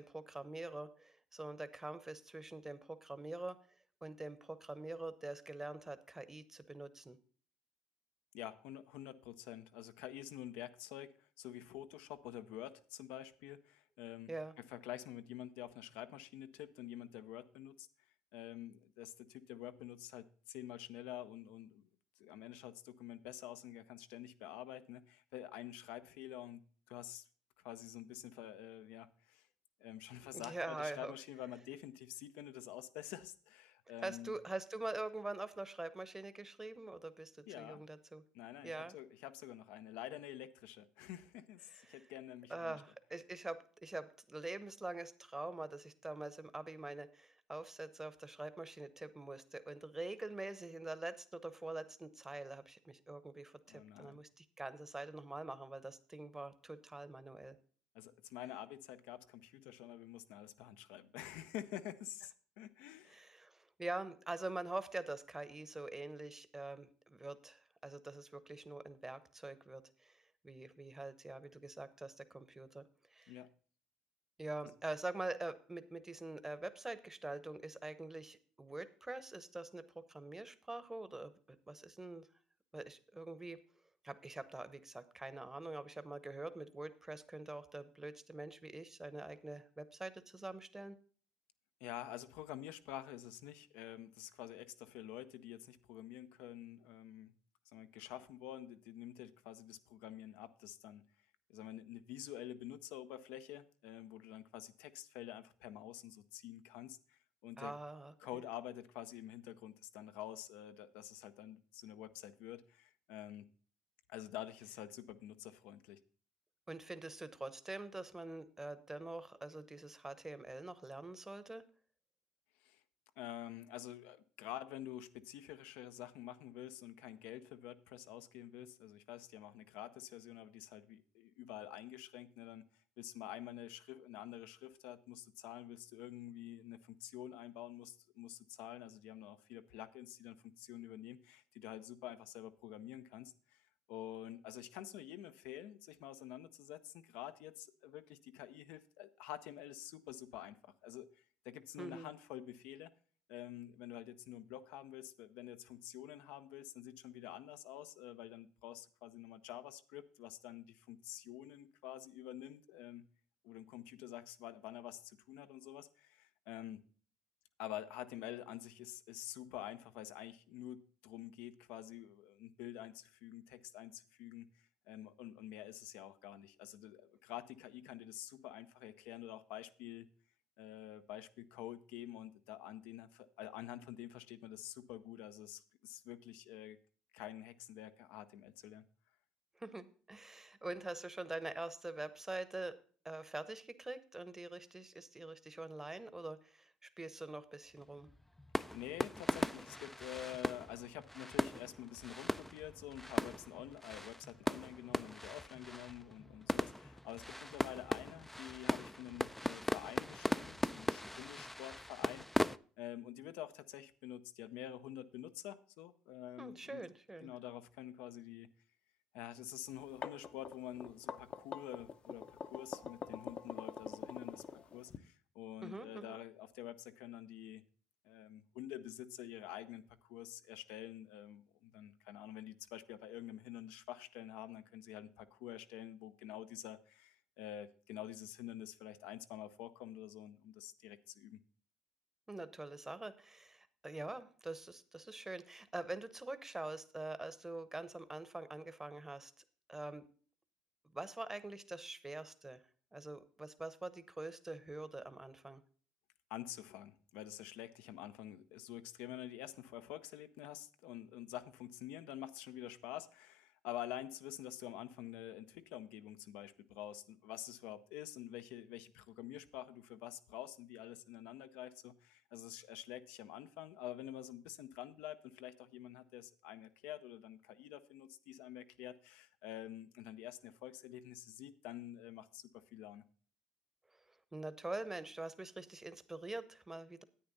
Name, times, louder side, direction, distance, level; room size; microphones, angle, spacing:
voice 1, 0.0-3.6 4.0-7.2 14.3-14.5 30.3-31.1 34.0-37.3 37.6-38.2 38.6-38.9 41.7-42.0 42.5-57.6 63.1-72.8 73.1-73.3 74.4-79.8 80.1-81.3 81.7-82.3 82.7-83.6 84.0-91.0 107.6-108.4 116.7-121.6 151.8-152.1 189.6-192.8 193.0-198.1 216.4-217.3 225.6-226.2 242.3-249.3 249.7-250.1 250.9-252.6 252.9-255.6 284.1-287.0, right 2 dB, 15° right, 0.9 m, -45 dB
voice 2, 8.3-14.3 14.6-17.9 18.3-21.9 22.2-26.6 26.9-27.2 27.6-29.5 29.8-34.3 37.5-37.8 38.3-42.8 53.7-54.2 57.9-63.2 73.3-73.5 91.8-97.3 97.7-101.0 101.5-107.7 108.2-113.5 114.1-116.0 122.6-122.8 123.2-132.6 133.0-150.6 150.8-152.9 153.3-163.1 163.4-166.8 167.6-180.1 180.6-186.8 187.1-188.9 198.7-212.3 212.8-216.9 217.2-218.5 219.1-227.6 228.0-241.4 256.3-283.0, left 13 dB, 85° left, 0.6 m, -48 dB
sound 1, 197.7-212.6, left 1 dB, 5° left, 0.4 m, -39 dB
sound 2, 219.7-225.0, left 7 dB, 45° left, 0.6 m, -45 dB
10.0 x 8.8 x 3.9 m
supercardioid pair, 80°, 3 cm